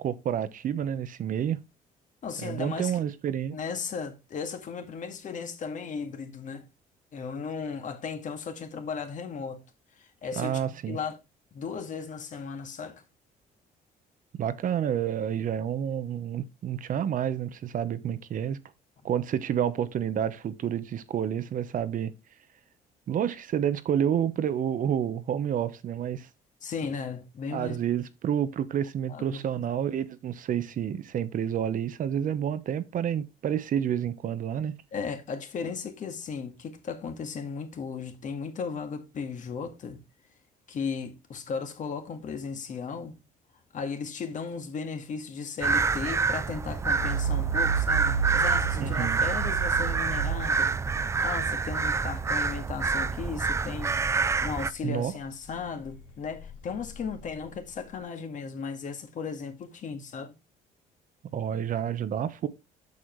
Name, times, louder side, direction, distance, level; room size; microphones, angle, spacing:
voice 1, 0.0-1.6 2.4-3.5 10.4-11.0 14.4-18.6 19.0-22.1 23.1-26.3 27.5-34.7 48.8-49.2 54.8-55.1 61.3-62.5, right 9 dB, 50° right, 0.9 m, -29 dB
voice 2, 2.2-3.0 3.5-6.7 7.1-9.6 9.9-11.2 11.5-13.0 26.6-27.8 29.1-29.6 34.9-40.0 40.7-43.2 43.7-50.7 51.2-54.0 54.4-60.4, left 5 dB, 50° left, 2.0 m, -36 dB
sound 1, 45.6-54.7, right 4 dB, 15° right, 0.3 m, -27 dB
sound 2, 46.6-54.8 55.2-57.8, right 6 dB, 75° left, 3.1 m, -34 dB
8.0 x 7.2 x 3.1 m
cardioid pair, 110°, 17 cm